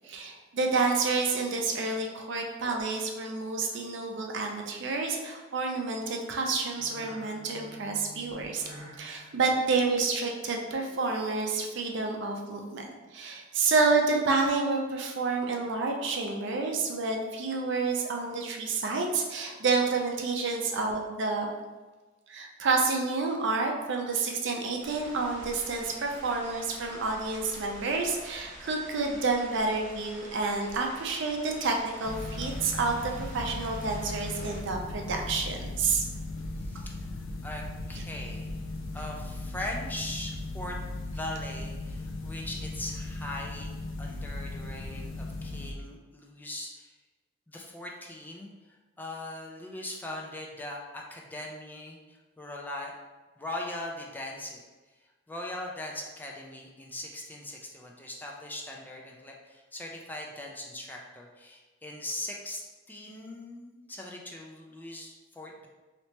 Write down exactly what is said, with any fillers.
The dancers in this early court ballets were mostly noble amateurs. Ornamented costumes were meant to impress viewers, but they restricted performers' freedom of movement. So the ballet will perform in large chambers with viewers on the three sides. The implementations of the proscenium arc from the sixteen eighteen on distance performers from audience members who could then better view and appreciate the technical feats of the professional dancers in the productions. Okay. Uh, French court ballet reached its height under the reign of King Louis the fourteenth. Uh, Louis founded the Académie Rola- Royale de Danse, Royal Dance Academy in sixteen sixty-one to establish standard and cla- certified dance instructor. In sixteen seventy-two, Louis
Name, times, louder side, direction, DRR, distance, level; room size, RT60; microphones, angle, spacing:
voice 1, 0.0-8.7 9.0-21.5 22.3-36.1 37.9-38.0, right 3 dB, 65° right, 2 dB, 0.5 m, -29 dB
sound 1, 5.7-12.1, equal, 45° right, 1.1 m, -51 dB
sound 2, 24.8-34.6, equal, 45° left, 1.0 m, -47 dB
sound 3, 32.0-45.7, left 2 dB, 90° left, 0.5 m, -37 dB
voice 2, 36.6-37.6 37.9-38.6 38.9-43.7 44.0-46.9 47.5-48.5 49.0-52.9 53.4-54.6 55.3-62.6 62.9-65.7, left 1 dB, 10° left, -1 dB, 0.4 m, -40 dB
2.9 x 2.9 x 3.2 m, 1.2 s
head